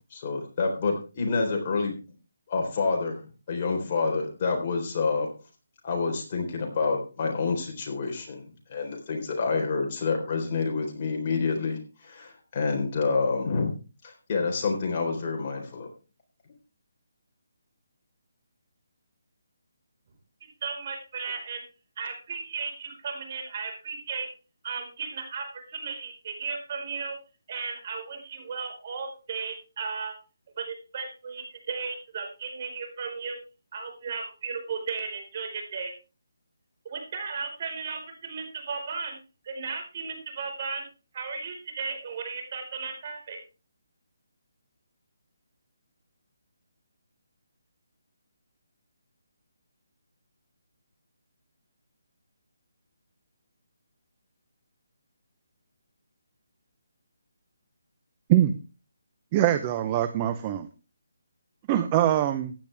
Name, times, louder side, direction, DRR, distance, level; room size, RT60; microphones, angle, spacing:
voice 1, 0.1-1.9 2.5-3.2 3.5-5.3 5.8-13.7 14.0-15.9, left 4 dB, 35° left, 2 dB, 3.9 m, -28 dB
voice 2, 20.6-21.6 22.0-24.3 24.6-27.2 27.5-30.1 30.6-33.4 33.7-35.9 36.8-39.2 39.4-40.8 41.1-43.4, right 5 dB, 40° right, 3 dB, 4.7 m, -35 dB
voice 3, 59.3-60.7 61.7-62.5, right 12 dB, 20° right, 11 dB, 0.7 m, -23 dB
15.0 x 10.5 x 3.4 m, 0.33 s
hypercardioid pair, 165°, 0 cm